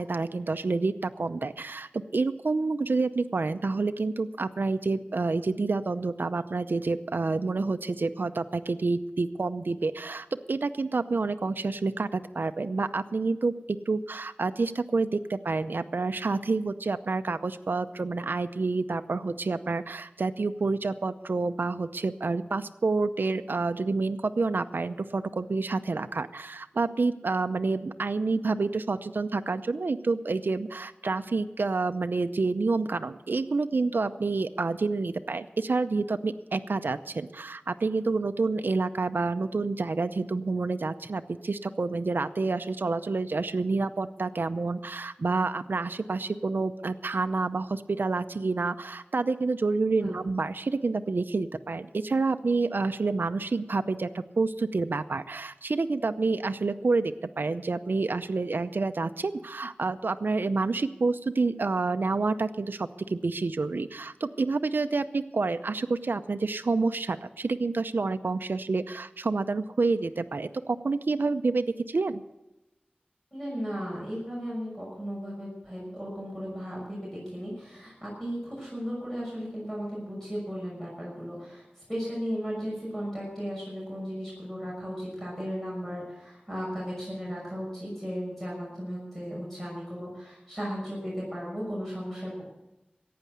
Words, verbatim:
তারা কিন্তু আসলে রেটটা কম দেয়। তো এরকম যদি আপনি করেন তাহলে কিন্তু আপনার এই যে আ এই যে দ্বিধাদ্বন্দ্বটা বা আপনার যে, যে আ মনে হচ্ছে যে হয়তো আপনাকে রেট দি কম দিবে। তো এটা কিন্তু আপনি অনেক অংশে আসলে কাটাতে পারবেন বা আপনি কিন্তু একটু আ চেষ্টা করে দেখতে পারেন। আপনার সাথেই হচ্ছে আপনার কাগজপত্র মানে আইডি, তারপর হচ্ছে আপনার জাতীয় পরিচয়পত্র বা হচ্ছে আ পাসপোর্টের আ যদি মেইন কপিও না পারেন, একটু ফটোকপি সাথে রাখার। বা আপনি আ মানে আইনিভাবে একটু সচেতন থাকার জন্য একটু এই যে ট্রাফিক আ মানে যে নিয়মকানুন এগুলো কিন্তু আপনি আ জেনে নিতে পারেন। এছাড়া যেহেতু আপনি একা যাচ্ছেন, আপনি কিন্তু নতুন এলাকায় বা নতুন জায়গায় যেহেতু ভ্রমণে যাচ্ছেন, আপনি চেষ্টা করবেন যে রাতে আসলে চলাচলের যে আসলে নিরাপত্তা কেমন বা আপনার আশেপাশে কোনো আ থানা বা হসপিটাল আছে কিনা, তাদের কিন্তু জরুরি নাম্বার সেটা কিন্তু আপনি রেখে দিতে পারেন। এছাড়া আপনি আ আসলে মানসিকভাবে যে একটা প্রস্তুতির ব্যাপার, সেটা কিন্তু আপনি আসলে করে দেখতে পারেন যে আপনি আসলে এক জায়গায় যাচ্ছেন, আ তো আপনার এ মানসিক প্রস্তুতি আ নেওয়াটা কিন্তু সবথেকে বেশি জরুরি। তো এভাবে যদি আপনি করেন, আশা করছি আপনার যে সমস্যাটা, সেটা কিন্তু আসলে অনেক অংশে আসলে সমাধান হয়ে যেতে পারে। তো কখনো কি এভাবে ভেবে দেখেছিলেন? আসলে না, এভাবে আমি কখনো ওভাবে ভেব ওরকম করে ভা ভেবে দেখিনি। আপনি খুব সুন্দর করে আসলে কিন্তু আমাকে বুঝিয়ে বললেন ব্যাপারগুলো। স্পেশালি এমার্জেন্সি কনট্যাক্ট এ আসলে কোন জিনিসগুলো রাখা উচিত, কাদের নাম্বার আ কালেকশন এ রাখা উচিত, যে যার মাধ্যমে হতে হচ্ছে আমি কোনো সাহায্য পেতে পারবো কোনো সমস্যায় প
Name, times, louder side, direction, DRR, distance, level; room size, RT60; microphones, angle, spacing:
voice 1, 0.0-72.2, right 3 dB, 85° right, 10 dB, 0.6 m, -28 dB
voice 2, 73.3-92.4, equal, 10° left, -5 dB, 6.1 m, -35 dB
15.0 x 9.5 x 8.1 m, 0.95 s
wide cardioid pair, 65°, 3 cm